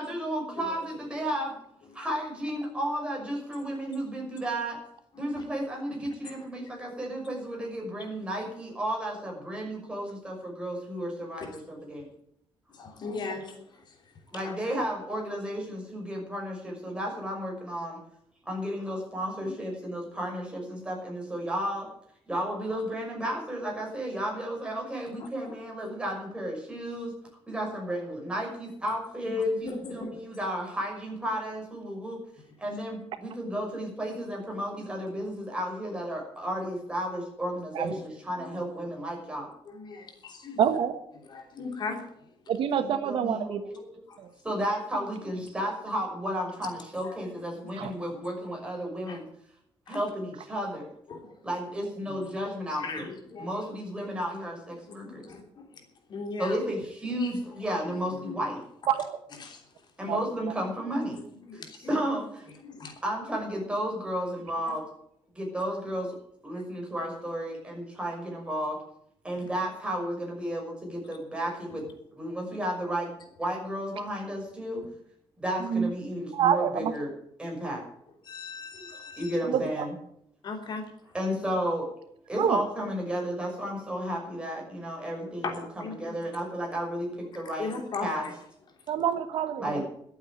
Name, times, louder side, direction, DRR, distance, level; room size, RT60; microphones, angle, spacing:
voice 1, 0.0-1.5 1.9-4.8 5.1-12.1 14.3-18.0 18.5-21.9 22.3-27.1 27.5-32.2 32.6-39.5 42.8-44.1 44.4-49.3 49.9-50.9 51.4-53.1 53.4-55.2 56.4-58.6 60.0-61.2 61.5-61.6 61.9-62.5 63.0-64.8 65.4-66.2 66.4-68.8 69.2-71.8 72.1-74.8 75.4-77.1 77.4-77.8 78.7-78.9 79.2-79.9 81.1-81.9 82.3-85.5 86.0-87.7 88.0-88.3 89.6-89.8, equal, 10° right, 0 dB, 6.1 m, -33 dB
voice 2, 12.7-13.6 13.9-14.0 14.4-14.5 19.4-19.5 25.2-25.6 29.3-30.1 33.5-33.6 38.4-38.5 39.7-40.6 41.3-42.0 44.1-44.2 47.0-47.2 47.8-48.2 49.1-49.2 49.9-50.0 51.1-51.3 52.1-52.3 52.8-53.5 55.0-55.6 56.1-56.6 57.2-57.3 58.1-58.4 58.9-59.0 59.4-59.6 61.1-61.2 61.5-61.8 62.6-62.9 69.4-69.5 78.2-79.4 80.4-80.9 85.4-86.2 87.6-88.3, left 4 dB, 50° left, 3 dB, 3.2 m, -38 dB
voice 3, 40.6-40.9 42.5-43.6 44.2-44.3 47.8-47.9 58.9-59.2 60.1-60.2 75.7-75.9 76.3-76.9 79.5-79.9 82.4-82.6 88.9-89.8, right 8 dB, 70° right, 10 dB, 1.2 m, -27 dB
13.0 x 8.7 x 9.0 m, 0.73 s
cardioid pair, 135°, 9 cm